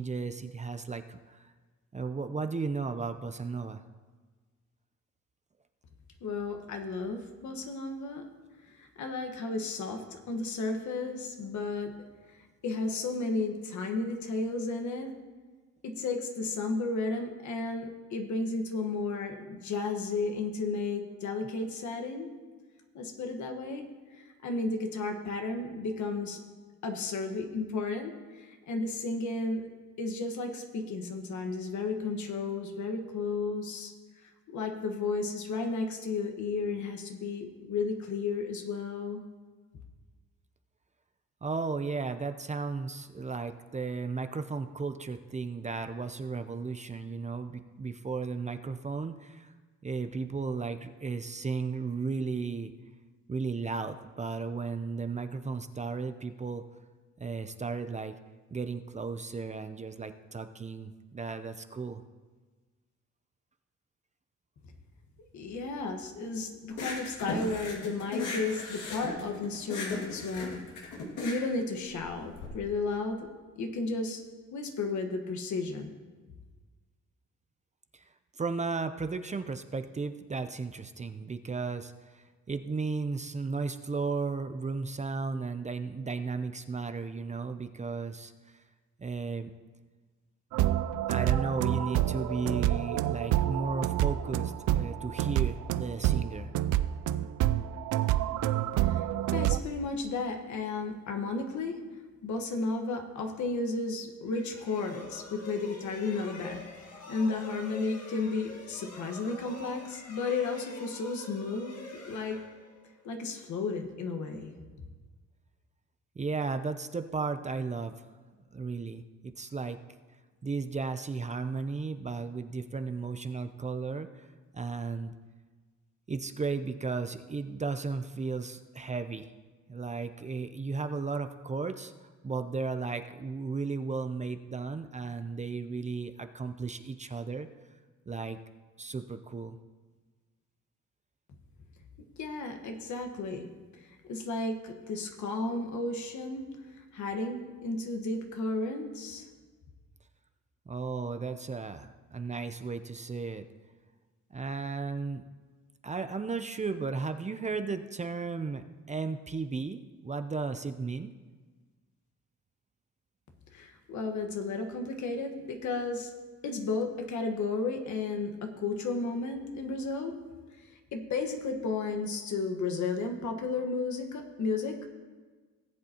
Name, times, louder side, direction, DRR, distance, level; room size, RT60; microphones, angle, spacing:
voice 1, 0.0-1.5 1.9-3.8 41.4-49.5 49.8-52.7 53.3-56.6 57.2-58.1 58.5-62.0 77.9-78.0 78.3-88.3 89.0-89.5 91.1-96.5 116.2-118.1 118.5-119.0 119.4-119.8 120.4-124.3 124.5-125.1 126.1-129.3 129.7-137.5 138.1-138.4 138.8-139.6 150.7-153.4 154.3-155.2 155.8-161.1, right 4 dB, 25° right, 9 dB, 0.5 m, -35 dB
voice 2, 6.2-8.2 8.7-11.9 12.3-15.1 15.8-22.3 22.9-23.8 24.1-26.4 26.8-29.7 30.0-33.9 34.5-39.2 65.3-70.6 71.2-74.2 74.5-75.9 98.7-101.8 102.2-112.4 113.0-114.5 142.2-143.5 143.8-146.5 146.9-149.3 163.5-166.1 166.4-170.2 170.9-174.8, left 3 dB, 70° left, 4 dB, 1.5 m, -33 dB
sound 1, 66.7-72.5, left 3 dB, 85° left, 2.2 m, -37 dB
sound 2, 90.5-99.6, right 13 dB, 75° right, 0.5 m, -28 dB
sound 3, 104.3-113.1, left 1 dB, 55° left, 2.0 m, -46 dB
18.0 x 7.9 x 2.9 m, 1.4 s
cardioid pair, 90°, 31 cm